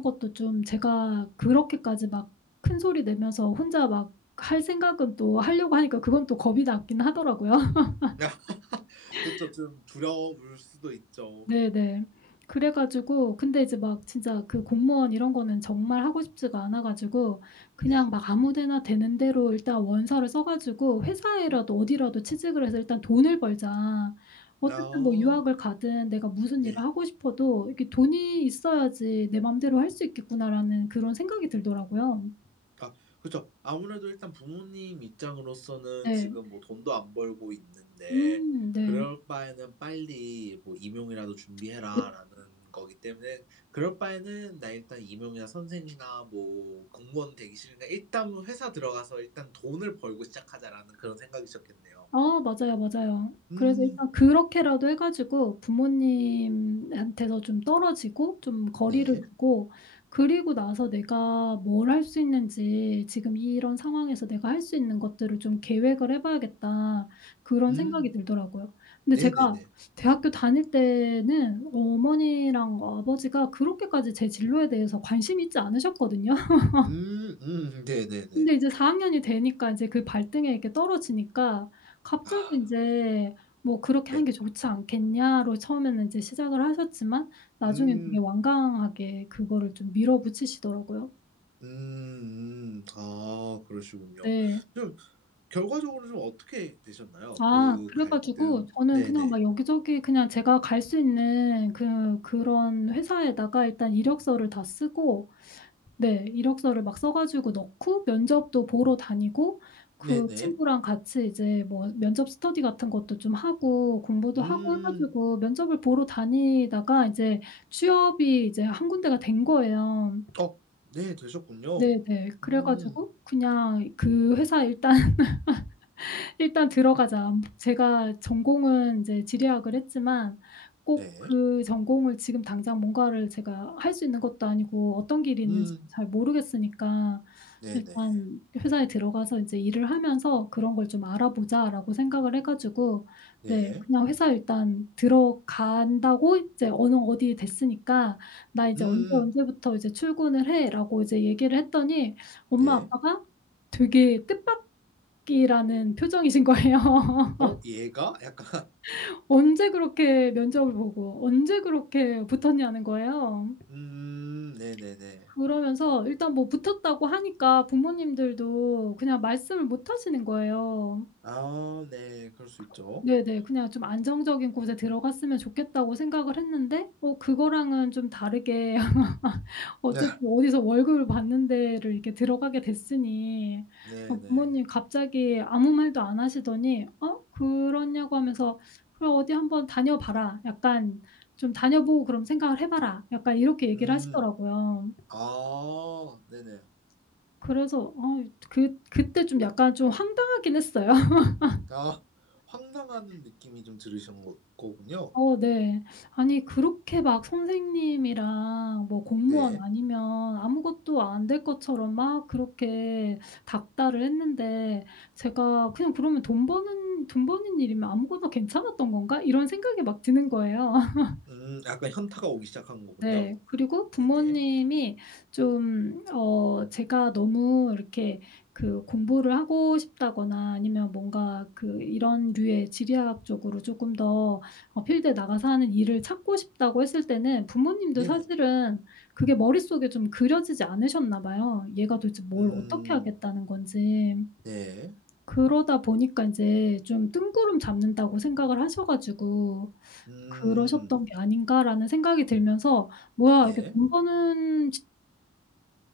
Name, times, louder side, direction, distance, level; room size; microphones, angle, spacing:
voice 1, 0.0-2.2 2.6-4.1 4.4-8.2 9.1-9.4 11.5-12.1 12.5-32.3 36.0-36.4 38.1-39.1 52.1-53.3 53.6-68.7 69.1-69.6 70.0-76.9 78.4-81.7 82.0-83.3 83.6-87.2 87.6-91.1 94.2-94.6 97.4-105.2 105.5-105.7 106.0-109.5 110.0-120.2 121.8-125.6 126.0-131.0 131.3-135.7 135.9-137.2 137.7-153.2 153.7-154.2 154.5-154.6 155.3-157.5 158.9-163.5 165.4-171.1 173.0-188.5 189.0-191.0 191.4-194.9 197.4-201.6 205.1-221.1 223.0-228.2 228.6-238.8 239.2-244.3 245.3-250.0 250.3-254.8, left 3 dB, 50° left, 0.5 m, -25 dB
voice 2, 8.2-11.5 17.9-18.0 21.5-21.6 24.7-25.4 26.6-26.8 32.8-32.9 33.2-38.4 38.9-42.2 42.5-52.1 53.5-54.0 58.9-59.2 67.7-68.0 69.1-69.6 76.8-78.5 82.3-82.6 84.1-84.2 87.6-88.2 91.6-95.1 95.5-98.6 98.9-99.3 110.0-110.5 114.3-115.1 120.3-120.5 120.9-121.9 122.4-123.0 131.0-131.3 135.4-135.9 137.6-138.0 143.4-143.8 148.8-149.3 152.6-152.9 157.4-158.6 163.7-165.3 171.2-173.0 179.9-180.2 183.8-184.5 193.7-194.3 195.1-196.6 201.7-202.0 202.5-205.1 209.3-209.6 221.3-223.3 224.0-224.4 237.9-238.2 242.3-243.1 244.4-244.9 250.1-250.9 253.4-253.7, right 3 dB, 70° right, 0.6 m, -36 dB
4.6 x 2.5 x 3.4 m
head